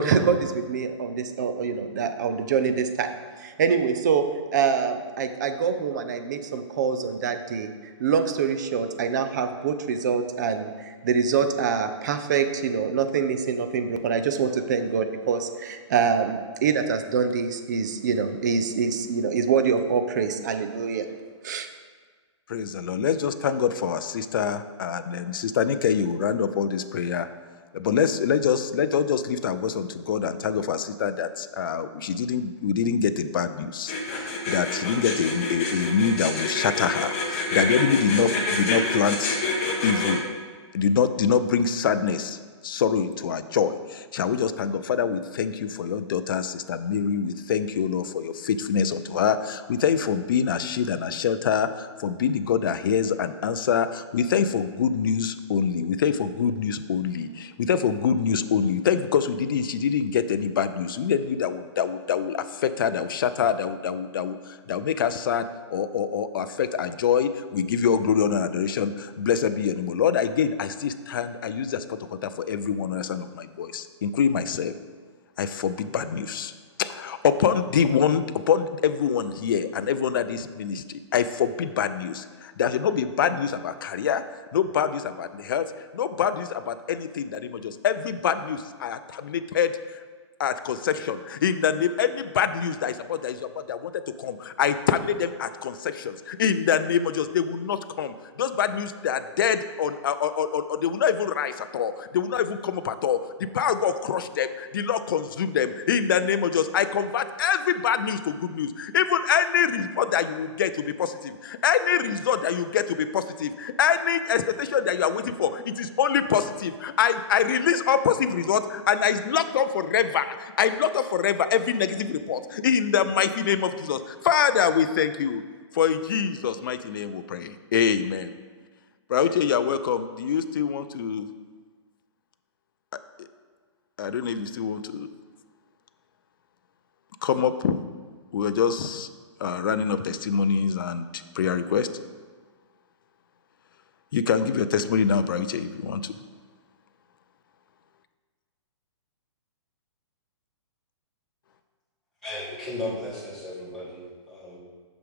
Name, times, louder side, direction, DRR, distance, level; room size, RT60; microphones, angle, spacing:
voice 1, 0.0-4.3 4.5-7.7 8.0-21.1 21.4-21.7, right 6 dB, 35° right, 8 dB, 0.5 m, -25 dB
voice 2, 22.5-27.3 27.7-39.4 39.8-40.2 40.7-42.4 42.6-74.7 75.4-76.5 76.8-80.8 81.1-84.2 84.5-90.0 90.4-125.4 125.7-128.3 129.1-131.3 133.2-133.3 134.0-135.1 137.2-137.8 138.3-139.1 139.4-141.9 144.1-146.1, left 7 dB, 45° left, 11 dB, 0.4 m, -25 dB
sound 1, 33.9-40.1, left 4 dB, 30° left, 1.1 m, -27 dB
voice 3, 152.2-154.6, left 1 dB, ahead, -10 dB, 1.6 m, -35 dB
7.9 x 6.1 x 3.5 m, 1.5 s
hypercardioid pair, 170°, 16 cm